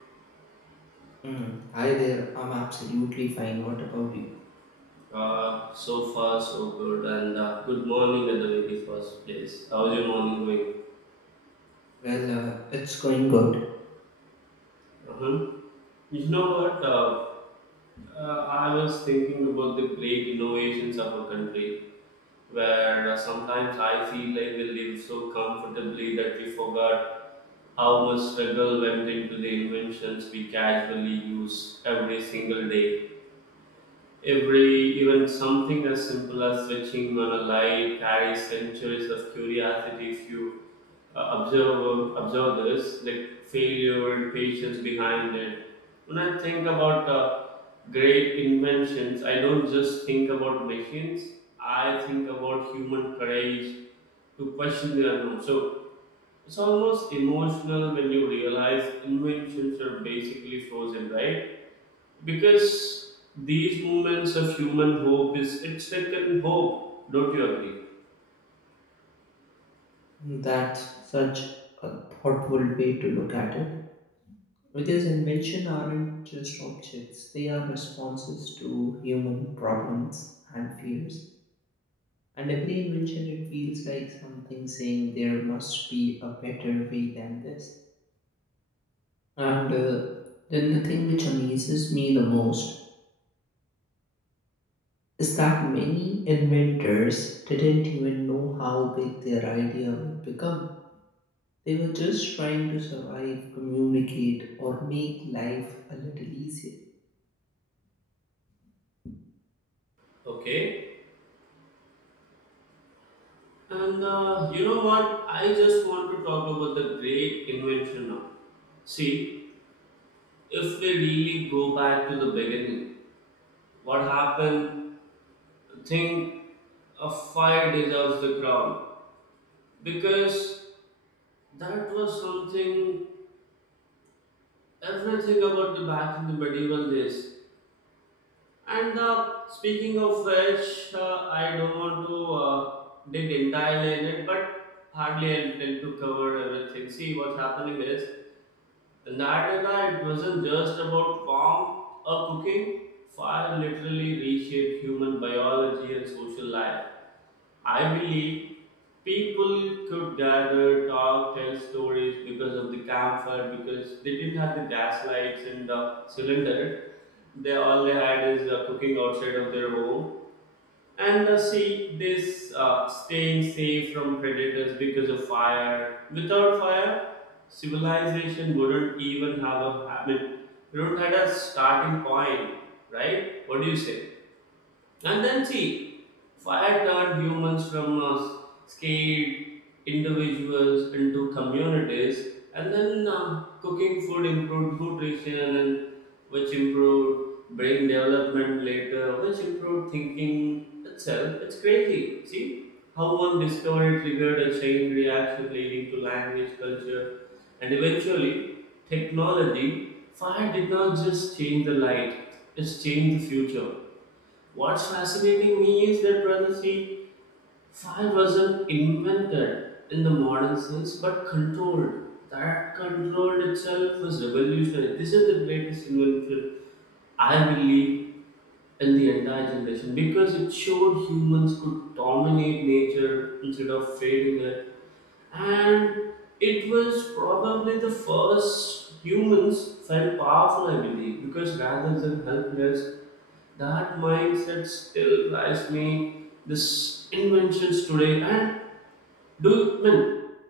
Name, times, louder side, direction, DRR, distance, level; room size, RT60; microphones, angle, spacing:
voice 1, 1.2-4.2 12.0-13.5 70.2-70.9 71.1-71.4 71.8-72.0 72.2-73.7 74.7-76.7 77.1-80.2 80.5-81.1 82.4-87.6 89.4-90.0 90.5-92.6 95.2-100.6 101.7-105.6 105.9-106.5, left 1 dB, 30° left, -2 dB, 0.5 m, -27 dB
voice 2, 5.1-10.6 15.0-15.4 16.1-17.1 18.1-21.7 22.5-27.0 27.8-32.9 34.2-40.5 41.1-43.2 43.5-45.5 46.1-47.3 47.8-51.2 51.6-53.7 54.4-55.6 56.5-61.4 62.2-63.0 63.3-66.7 67.1-67.7 110.2-110.7 113.7-118.2 118.9-119.2 120.5-122.8 123.8-124.7 125.7-126.2 127.0-128.7 129.8-130.5 131.6-133.0 134.8-137.2 138.7-139.2 139.6-142.6 143.1-144.4 144.9-148.0 149.1-151.7 152.0-152.7 153.2-156.8 157.6-158.4 159.1-165.8 166.2-166.7 167.3-170.0 171.0-177.0 177.5-180.2 180.7-182.5 182.9-183.2 183.5-184.0 185.0-185.7 186.4-188.3 188.8-189.3 189.9-192.2 192.5-195.7 196.3-197.2 197.5-200.6 201.1-202.5 203.0-207.0 207.6-208.4 208.9-209.8 210.2-212.0 212.6-213.7 214.5-216.8 217.8-219.6 219.9-221.9 222.3-226.4 227.2-227.9 228.8-234.5 235.3-235.9 236.4-238.8 239.0-242.8 243.5-246.0 246.4-248.5 249.4-250.0, right 2 dB, 35° right, -3 dB, 0.5 m, -25 dB
3.0 x 2.2 x 2.3 m, 1.0 s
head